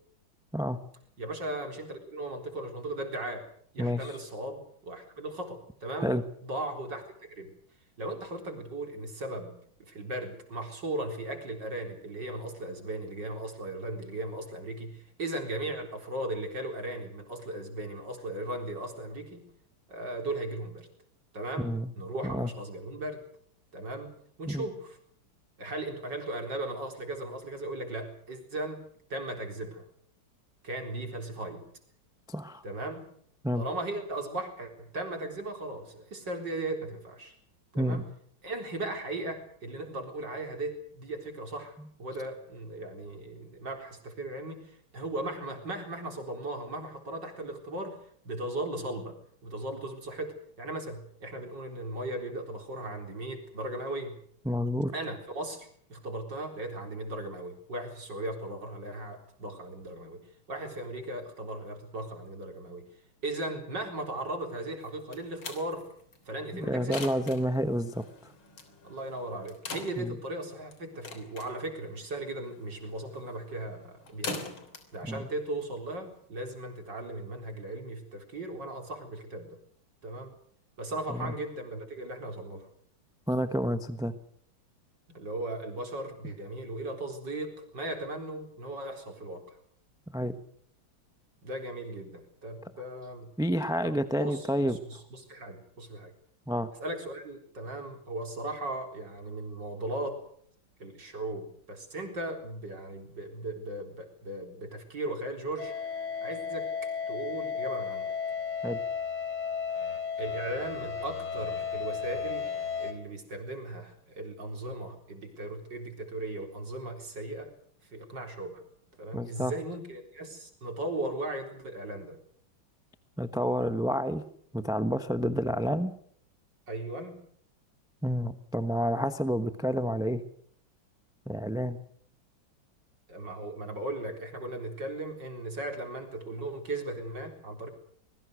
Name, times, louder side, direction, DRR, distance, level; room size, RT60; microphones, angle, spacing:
voice 1, 0.5-0.8 3.8-4.2 6.0-6.2 21.6-21.9 22.2-22.5 24.5-24.7 32.3-32.6 33.4-33.6 37.8-38.1 54.4-54.9 66.5-68.3 70.0-70.1 75.1-75.2 81.1-81.3 83.3-84.1 90.1-90.4 93.4-94.8 96.5-96.7 108.6-108.8 119.1-119.5 123.2-124.2 124.5-125.9 128.0-130.2 131.3-131.8, equal, 5° right, 10 dB, 0.8 m, -29 dB
voice 2, 1.2-3.5 3.7-6.1 6.4-7.1 7.4-7.5 8.0-19.5 19.9-20.9 21.3-23.2 23.7-24.1 24.4-25.0 25.6-28.8 29.1-29.8 30.6-31.6 32.6-33.0 33.5-37.3 37.7-38.0 38.4-48.0 48.2-49.2 49.4-54.2 54.9-60.2 60.5-62.8 63.2-65.8 66.3-67.1 68.8-74.5 74.9-79.6 80.0-80.3 80.8-82.7 85.1-89.6 91.4-93.3 93.8-96.1 96.8-100.2 100.8-105.7 106.2-108.1 110.2-112.5 112.8-117.5 117.9-118.6 119.0-122.2 126.7-127.2 133.1-137.7, right 1 dB, 55° right, 4 dB, 4.6 m, -37 dB
sound 1, 64.8-76.3, left 3 dB, 70° left, 4.2 m, -44 dB
sound 2, 105.6-112.9, left 6 dB, 85° left, 4.1 m, -34 dB
25.5 x 21.5 x 6.6 m, 0.63 s
omnidirectional pair, 2.3 m